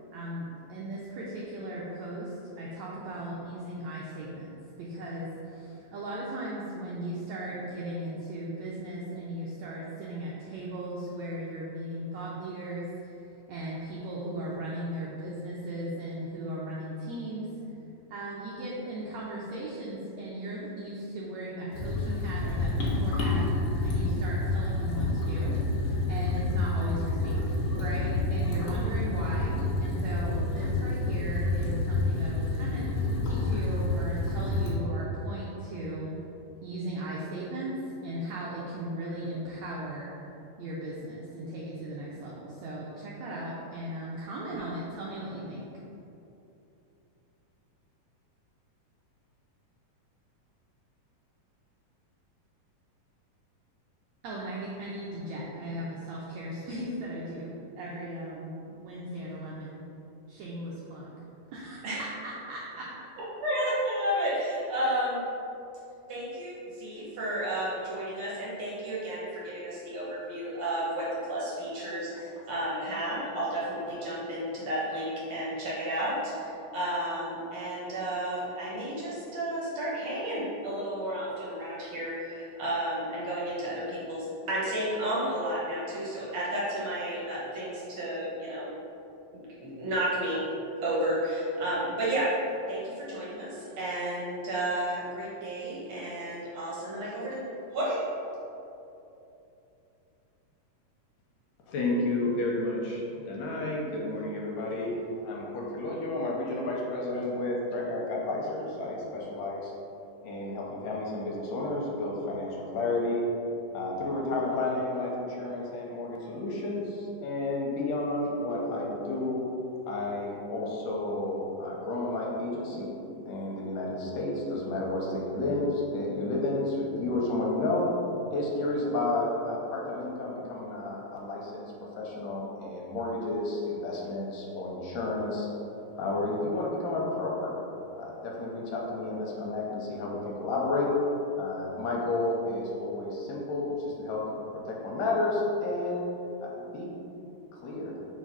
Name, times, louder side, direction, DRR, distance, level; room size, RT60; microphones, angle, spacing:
voice 1, 0.1-17.5 18.1-23.4 23.8-36.2 36.6-40.1 40.6-45.6 54.2-59.8 60.3-61.1 61.5-62.9, right 1 dB, 80° right, -5 dB, 1.6 m, -37 dB
sound 1, 21.7-34.7, left 2 dB, 65° left, 1.7 m, -28 dB
voice 2, 63.4-65.2 66.1-88.7 89.3-90.4 90.8-92.3 92.7-97.4 97.7-98.0, right 1 dB, 65° right, -7 dB, 1.9 m, -32 dB
voice 3, 101.7-105.0 105.2-109.7 110.2-113.2 113.7-119.4 119.9-123.0 123.3-127.8 128.3-135.5 136.0-137.7 138.0-140.9 141.4-144.2 144.7-146.0 146.4-146.9 147.5-147.9, left 2 dB, 80° left, -3 dB, 2.4 m, -31 dB
4.8 x 3.8 x 5.2 m, 2.8 s
omnidirectional pair, 3.9 m